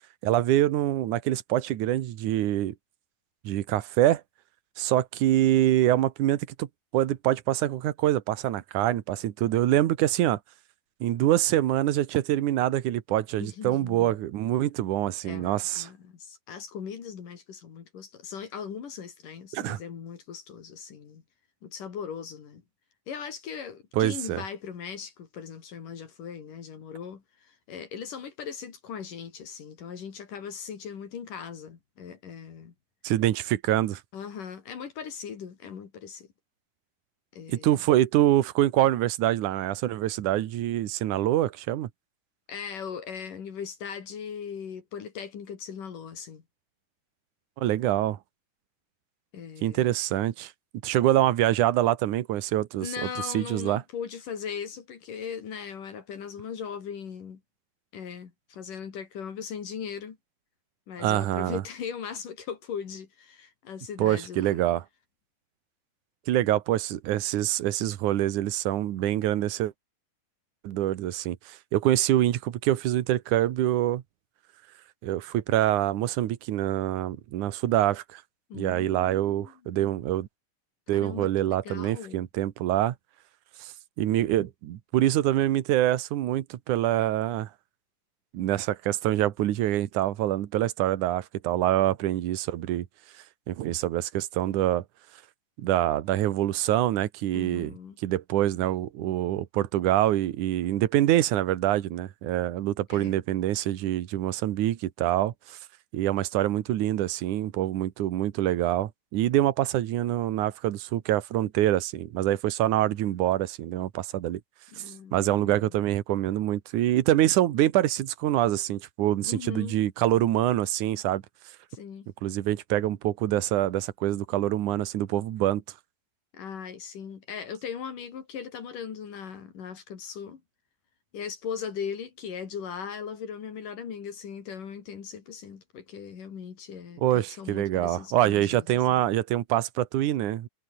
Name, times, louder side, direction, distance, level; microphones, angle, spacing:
voice 1, 0.2-2.7 3.4-4.2 4.8-6.7 6.9-10.4 11.0-15.9 19.5-19.8 24.0-24.4 33.0-34.0 37.5-41.9 47.6-48.2 49.6-50.5 50.8-52.9 53.2-53.8 61.0-61.6 64.0-64.8 66.3-69.7 70.6-74.0 75.0-78.2 78.5-80.3 80.9-82.9 83.6-87.5 88.3-92.9 93.5-94.8 95.6-97.7 98.0-105.6 105.9-114.4 114.8-114.9 115.1-121.2 122.2-125.6 137.0-140.5, right 13 dB, 70° right, 2.7 m, -25 dB
voice 2, 13.4-14.2 15.2-21.2 21.6-22.6 23.1-32.7 34.1-36.3 37.3-37.8 42.5-46.4 49.3-49.8 52.8-57.4 57.9-60.2 60.9-64.6 78.5-80.0 80.9-82.3 97.3-98.0 102.9-103.2 114.7-115.8 119.2-119.8 121.7-122.1 126.3-130.4 131.1-139.0, left 7 dB, 75° left, 4.5 m, -39 dB
omnidirectional pair, 3.8 m